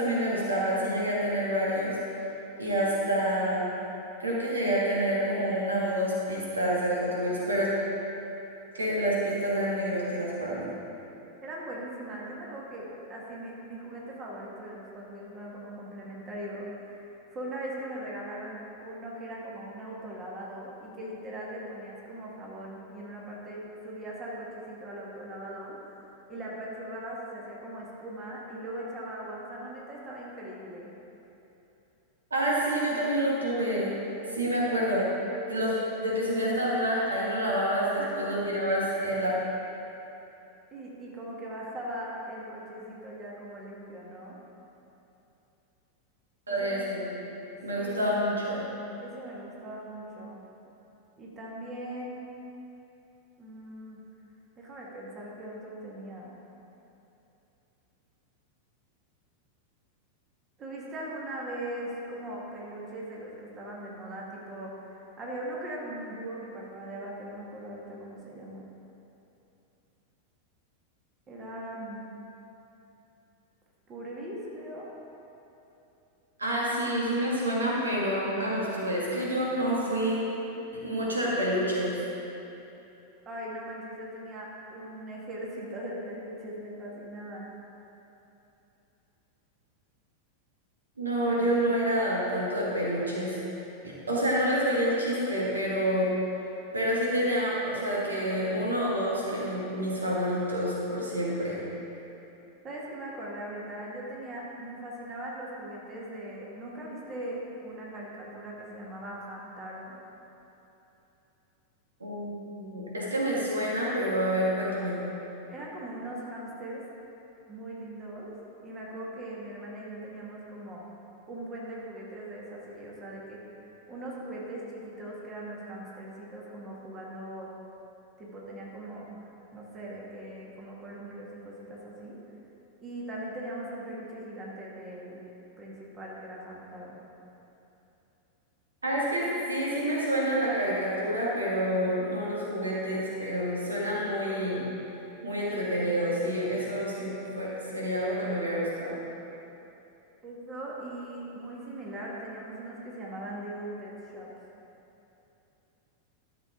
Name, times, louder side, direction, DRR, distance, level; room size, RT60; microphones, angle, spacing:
voice 1, 0.0-2.0 2.6-3.7 4.2-7.7 8.7-10.7 32.3-33.9 34.3-35.1 35.5-39.4 46.5-47.2 47.6-48.7 76.4-80.2 80.7-82.0 91.0-93.4 93.8-96.1 96.7-101.6 112.0-115.0 138.8-144.6 145.2-149.0, equal, 75° right, -5 dB, 1.8 m, -28 dB
voice 2, 11.4-25.9 26.3-30.9 38.0-38.4 40.7-44.4 46.5-46.8 47.5-48.1 49.0-50.4 51.2-52.2 53.4-54.0 54.6-56.3 60.6-68.6 71.3-72.1 73.9-74.9 83.3-87.5 102.6-110.0 115.5-116.8 117.5-118.3 118.6-120.9 121.3-127.5 128.2-129.1 129.5-132.2 132.8-135.2 135.6-137.0 150.2-154.3, right 1 dB, 25° right, -4 dB, 1.9 m, -40 dB
13.5 x 7.0 x 3.9 m, 3.0 s
figure-of-eight pair, 90°, 0 cm